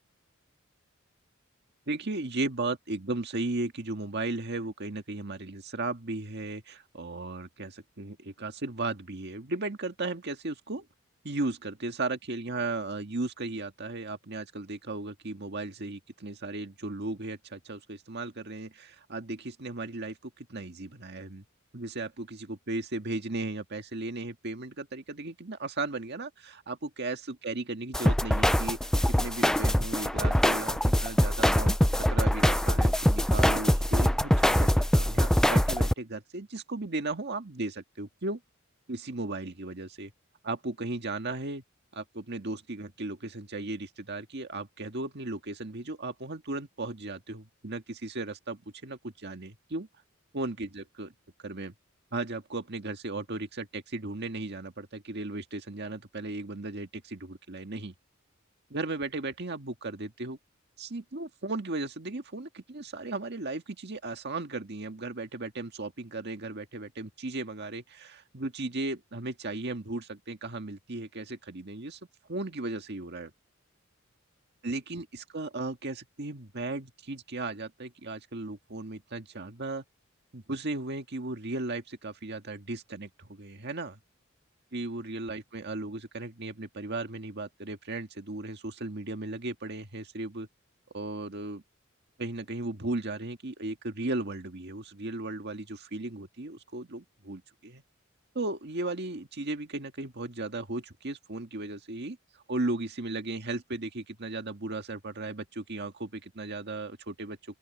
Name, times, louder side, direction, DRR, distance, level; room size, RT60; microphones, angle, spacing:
voice 1, 1.9-10.9 11.2-21.4 21.7-28.8 29.1-38.4 38.9-40.1 40.4-41.6 41.9-49.9 50.3-51.1 51.4-51.7 52.1-57.9 58.7-60.4 60.8-72.0 72.3-73.3 74.6-79.8 80.3-84.0 84.7-90.5 90.9-91.6 92.2-97.8 98.4-102.2 102.5-107.4, right 2 dB, 55° right, 1.8 m, -36 dB
sound 1, 27.9-35.9, equal, 5° left, 0.4 m, -23 dB
open air
head